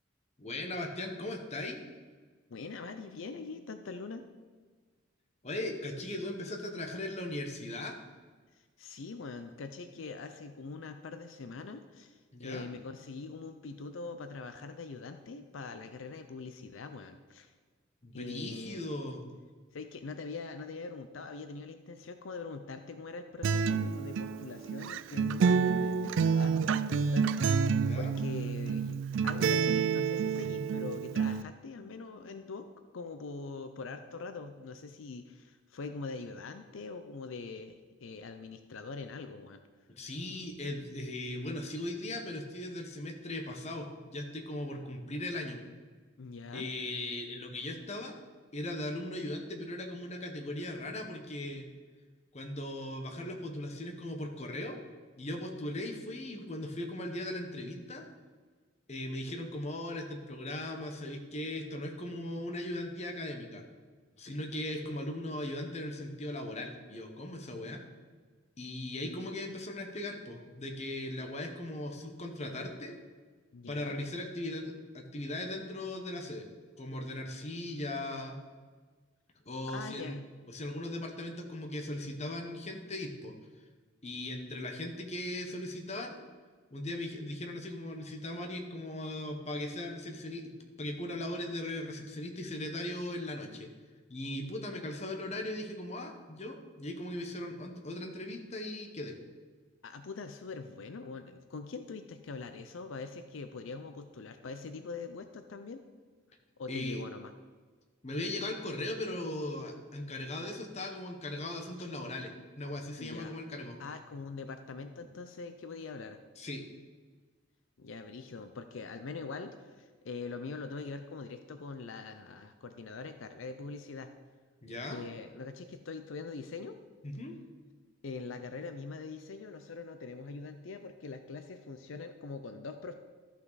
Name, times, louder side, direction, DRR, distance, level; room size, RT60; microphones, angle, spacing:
voice 1, 0.4-1.8 5.4-8.0 12.3-12.7 18.0-19.2 27.8-28.1 40.0-45.6 46.5-48.2 48.5-51.7 52.3-54.8 55.2-58.1 58.9-63.6 64.2-67.8 68.6-73.0 73.7-76.5 76.8-78.4 79.5-80.2 80.5-83.3 84.0-86.2 86.7-90.5 90.8-93.7 94.1-99.2 106.7-107.0 108.0-113.8 116.4-116.7 124.6-125.0 127.0-127.4, left 1 dB, 35° left, 3 dB, 1.0 m, -38 dB
voice 2, 2.5-4.3 8.8-17.5 18.1-18.8 19.7-32.7 32.9-39.6 46.2-46.7 73.5-74.0 79.7-80.2 99.8-105.8 106.6-107.3 111.8-111.9 113.0-113.4 113.8-116.2 117.8-124.1 124.9-126.8 128.0-132.9, left 4 dB, 75° left, 8 dB, 0.5 m, -43 dB
Acoustic guitar, 23.4-31.4, right 6 dB, 70° right, 0.3 m, -29 dB
13.0 x 5.9 x 4.0 m, 1.4 s
head